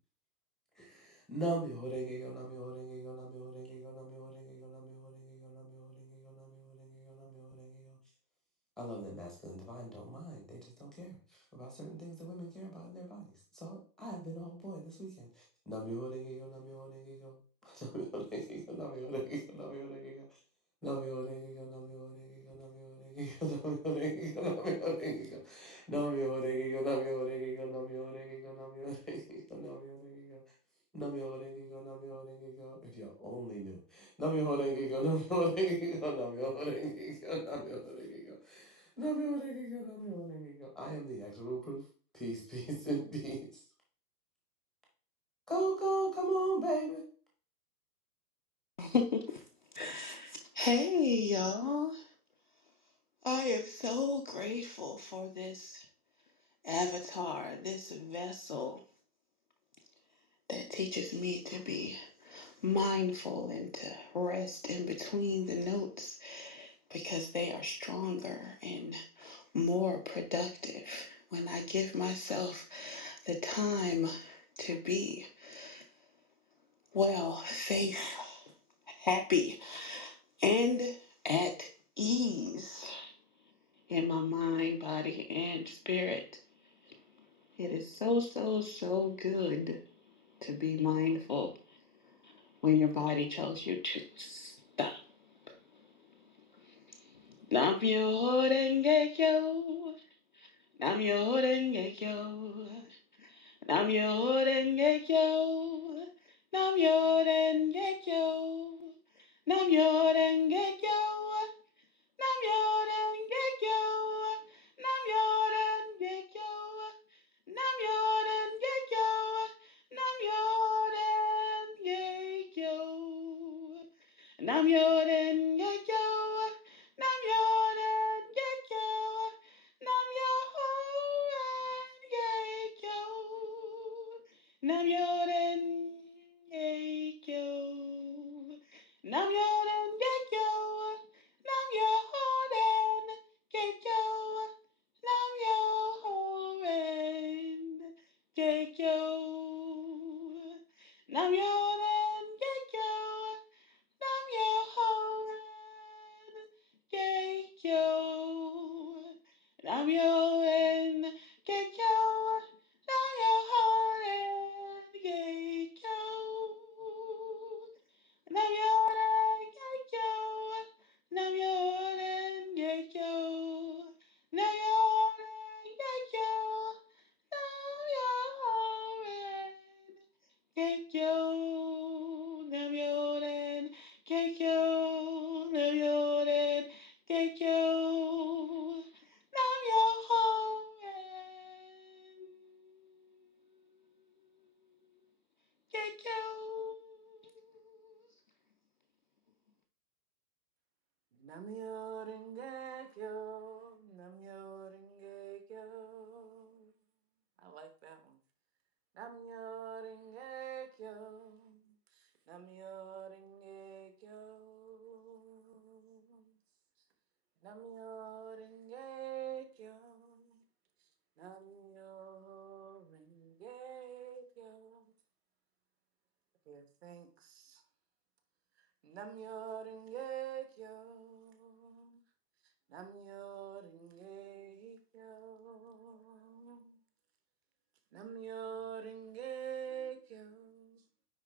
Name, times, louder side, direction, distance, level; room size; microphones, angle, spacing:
voice 1, 0.8-8.0 8.8-11.2 11.5-13.2 13.5-17.4 17.6-20.3 20.8-30.4 30.9-41.8 42.1-43.6 45.5-47.0, right 1 dB, ahead, 0.7 m, -38 dB
voice 2, 48.8-49.4 49.7-52.1 53.2-55.8 56.6-58.8 60.5-75.8 76.9-78.5 78.9-81.7 82.0-83.1 83.9-86.2 87.6-89.8 90.4-91.5 92.2-92.3 92.6-95.0 95.5-95.6 96.6-97.0 97.3-100.0 100.4-100.5 100.8-106.1 106.5-108.9 109.5-111.5 112.2-116.9 117.5-123.8 124.2-134.2 134.6-141.0 141.4-143.2 143.5-144.5 145.0-147.9 148.4-153.4 154.0-156.5 156.9-159.1 159.6-162.5 162.9-167.7 168.3-170.6 171.1-173.9 174.3-176.8 177.3-180.0 180.6-188.9 189.3-192.6 195.7-198.0, left 5 dB, 35° left, 0.4 m, -32 dB
voice 3, 201.1-206.7 207.4-208.2 208.9-216.4 217.4-220.4 221.2-224.9 226.5-227.6 228.6-232.0 232.4-236.8 237.9-240.8, right 8 dB, 40° right, 1.2 m, -47 dB
9.6 x 3.7 x 3.4 m
hypercardioid pair, 155°, 47 cm